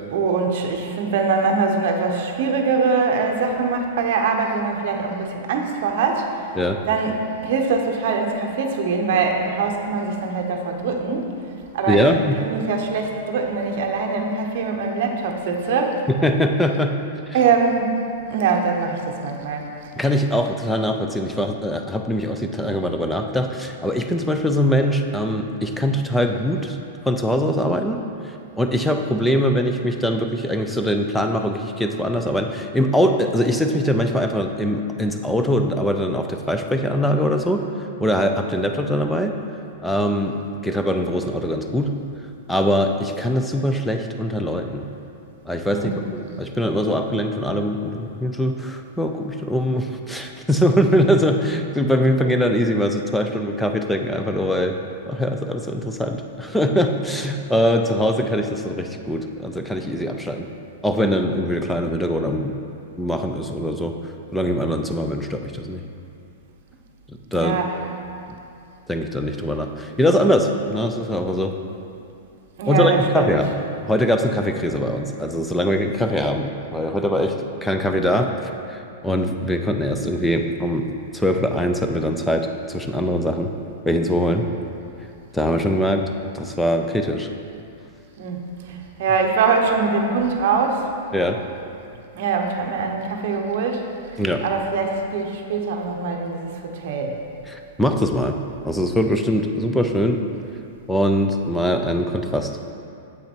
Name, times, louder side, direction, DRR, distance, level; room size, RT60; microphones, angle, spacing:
voice 1, 0.1-6.2 6.9-7.2 7.4-11.3 11.7-12.1 12.4-16.0 17.3-18.0 18.3-19.7 45.7-45.9 67.3-67.7 72.6-73.3 88.2-90.8 92.1-93.9 94.4-97.2, right 5 dB, 45° right, 2 dB, 0.8 m, -22 dB
voice 2, 11.9-12.4 16.1-17.0 17.3-17.4 20.0-26.8 27.1-37.7 38.0-39.4 39.8-42.0 42.5-44.9 45.5-54.8 55.1-60.5 60.8-62.6 63.0-63.9 64.3-65.8 67.1-67.6 68.9-71.6 72.7-73.5 73.8-83.5 83.9-84.5 85.3-86.1 86.3-87.3 91.1-91.4 94.2-94.5 97.5-100.2 100.9-102.5, equal, ahead, 4 dB, 0.3 m, -22 dB
8.0 x 5.7 x 4.4 m, 2.6 s
supercardioid pair, 175°, 0 cm